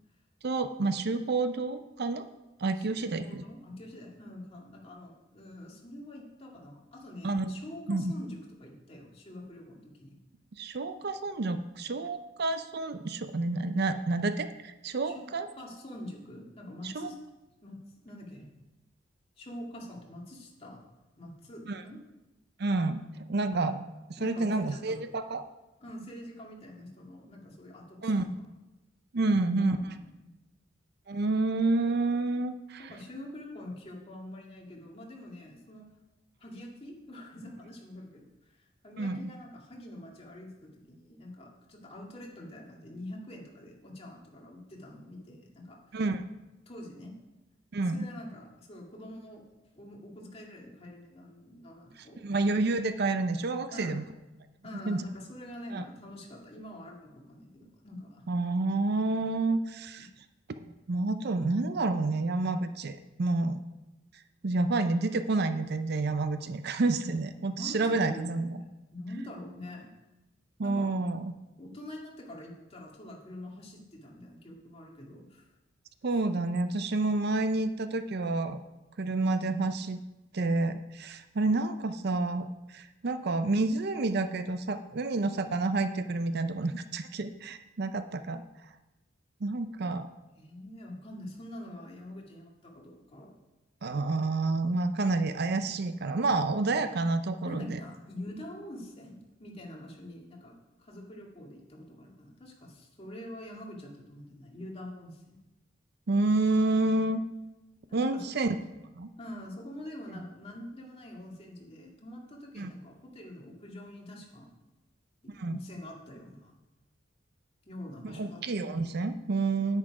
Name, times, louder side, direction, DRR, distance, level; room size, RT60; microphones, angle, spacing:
voice 1, 0.4-2.2 2.6-3.4 7.2-7.5 7.9-8.1 10.6-15.5 16.8-17.1 21.7-21.8 22.6-23.8 24.1-25.4 28.0-28.3 29.1-29.8 31.1-32.9 39.0-39.3 45.9-46.2 47.7-48.0 52.2-54.0 54.9-55.0 55.7-55.8 58.3-60.1 60.5-63.6 64.4-68.6 70.6-71.3 76.0-78.6 79.0-80.0 80.3-88.4 89.4-90.1 93.8-97.8 106.1-107.2 107.9-108.6 109.0-109.1 112.6-112.7 115.4-115.6 118.0-119.8, right 3 dB, 55° right, 10 dB, 0.5 m, -29 dB
voice 2, 2.8-10.1 15.0-17.2 17.6-18.5 19.4-20.8 21.2-22.0 24.2-25.0 25.8-28.1 29.3-30.3 32.8-35.9 36.4-45.8 46.7-47.1 47.8-49.4 49.7-52.2 53.7-54.0 54.6-58.2 60.0-60.1 67.6-68.4 68.9-69.9 70.6-70.9 71.5-75.5 90.4-93.3 96.9-97.0 97.4-105.4 107.9-108.2 109.2-114.5 115.2-116.5 117.6-118.4, left 1 dB, 30° left, -1 dB, 2.1 m, -45 dB
9.9 x 9.8 x 4.8 m, 1.0 s
head